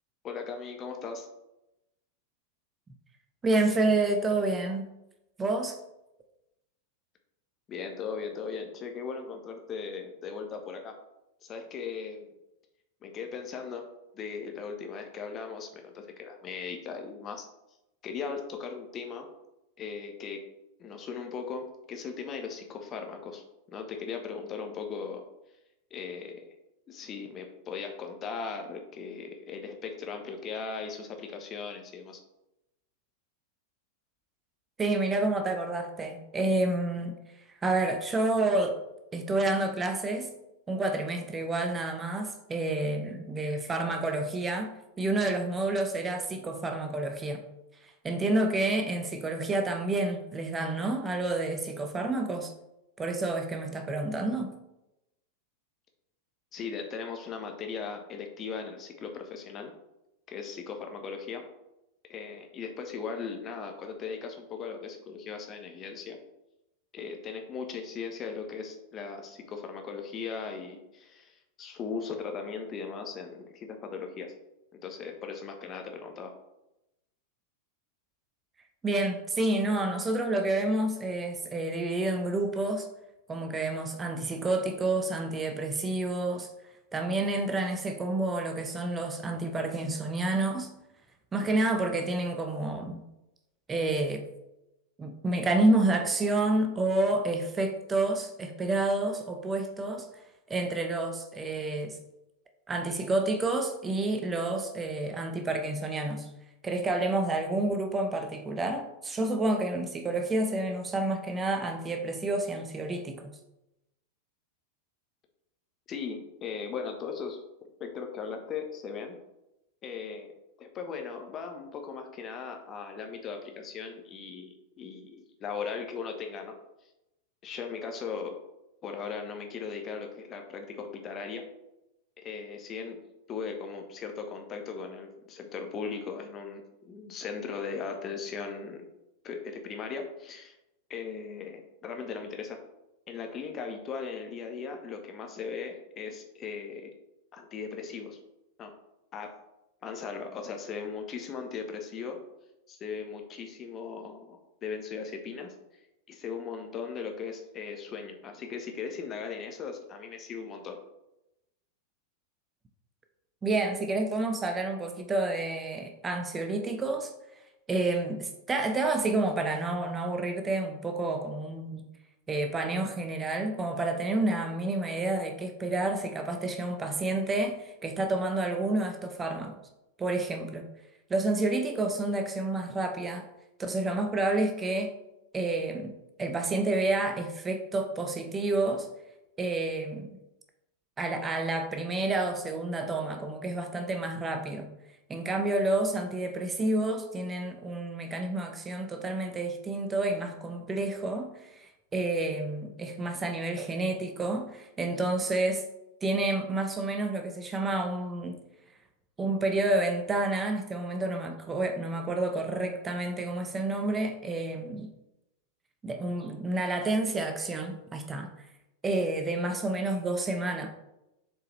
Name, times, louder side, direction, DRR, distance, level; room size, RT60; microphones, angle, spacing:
voice 1, 0.2-1.3 7.7-10.9 11.4-12.3 13.0-13.8 14.1-17.5 18.0-19.3 19.8-20.4 20.8-25.2 25.9-26.5 26.9-32.2 56.5-59.7 60.3-61.4 62.1-66.2 66.9-74.3 74.8-76.3 115.9-117.4 117.8-119.2 119.8-120.3 120.6-126.6 127.4-128.3 128.8-131.4 132.2-133.0 133.3-138.8 139.2-140.6 140.9-142.6 143.1-146.9 147.3-148.2 148.6-148.7 149.1-149.3 149.8-152.2 152.7-155.5 156.1-160.8, left 5 dB, 30° left, 4 dB, 1.0 m, -38 dB
voice 2, 3.4-4.8 5.4-5.8 34.8-37.1 37.6-38.8 39.1-40.3 40.7-47.4 47.8-52.5 53.0-54.5 78.8-82.9 83.3-86.5 86.9-90.7 91.3-93.0 93.7-94.2 95.0-100.1 100.5-102.0 102.7-106.3 106.6-113.4 163.4-167.1 167.7-171.9 172.3-179.5 180.0-180.7 181.1-183.3 183.6-184.9 185.3-188.9 189.4-190.2 191.0-194.7 195.1-205.6 206.0-208.4 209.2-214.9 215.8-218.3 218.8-220.7, right 2 dB, 15° right, 5 dB, 0.7 m, -29 dB
7.5 x 4.7 x 3.1 m, 0.90 s
figure-of-eight pair, 90°, 0 cm